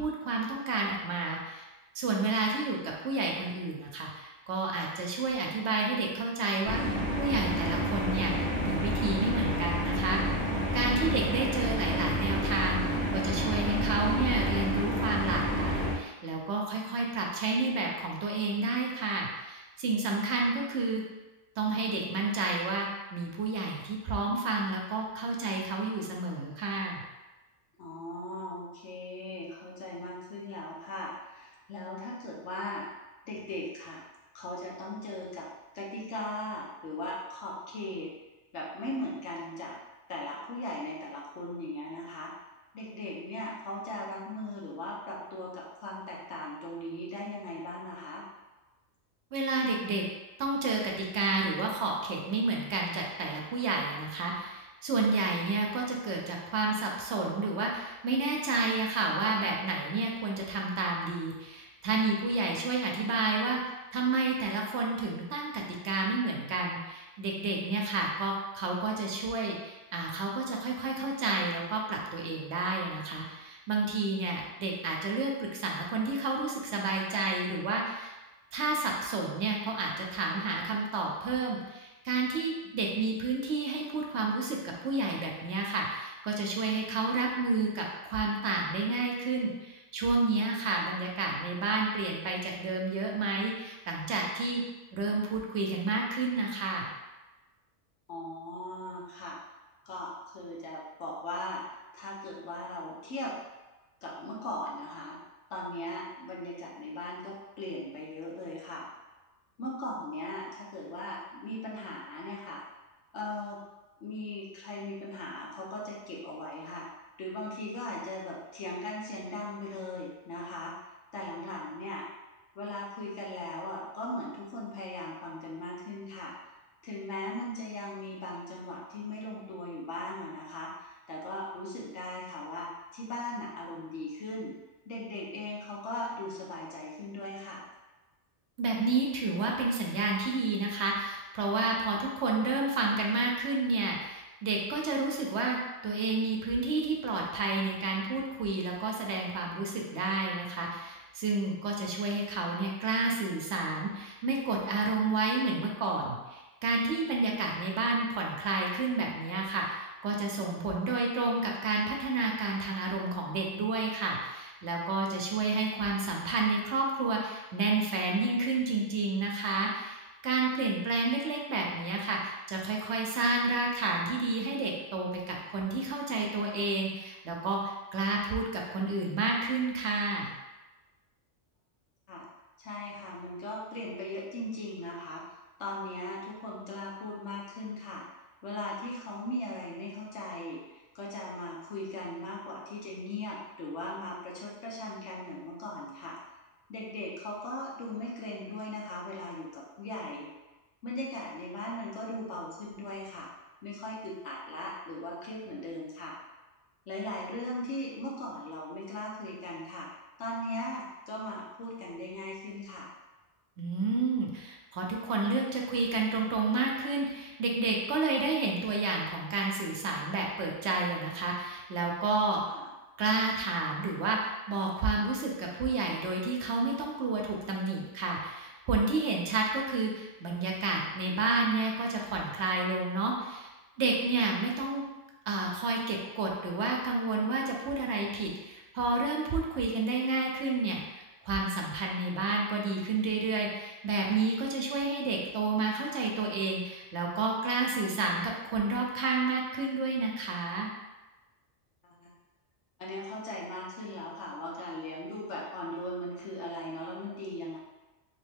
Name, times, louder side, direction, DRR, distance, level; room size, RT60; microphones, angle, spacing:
voice 1, 0.0-1.6 1.9-8.3 8.6-10.2 10.7-21.0 21.6-27.0 49.3-50.0 50.4-63.6 63.9-78.1 78.5-94.6 94.9-96.9 138.6-180.3 213.6-222.4 223.0-233.5 233.8-234.8 235.3-250.7, right 3 dB, 70° right, 0 dB, 0.9 m, -30 dB
sound 1, 6.6-15.9, equal, 10° left, 0.9 m, -30 dB
voice 2, 27.8-32.9 33.3-34.0 34.3-35.5 35.7-38.1 38.5-39.8 40.1-42.3 42.7-48.2 98.1-99.4 99.9-101.6 101.9-103.3 104.0-105.2 105.5-108.9 109.6-112.6 113.1-113.6 114.0-116.9 117.2-120.7 121.1-122.1 122.5-126.3 126.8-134.6 134.9-137.6 182.1-182.2 182.6-185.2 185.6-188.0 188.4-196.2 196.7-200.3 200.8-203.3 203.6-206.2 206.9-209.9 210.2-212.9 222.5-222.7 252.0-252.1 252.8-257.6, left 1 dB, 75° left, -3 dB, 1.1 m, -38 dB
3.1 x 2.9 x 3.3 m, 1.1 s
omnidirectional pair, 1.2 m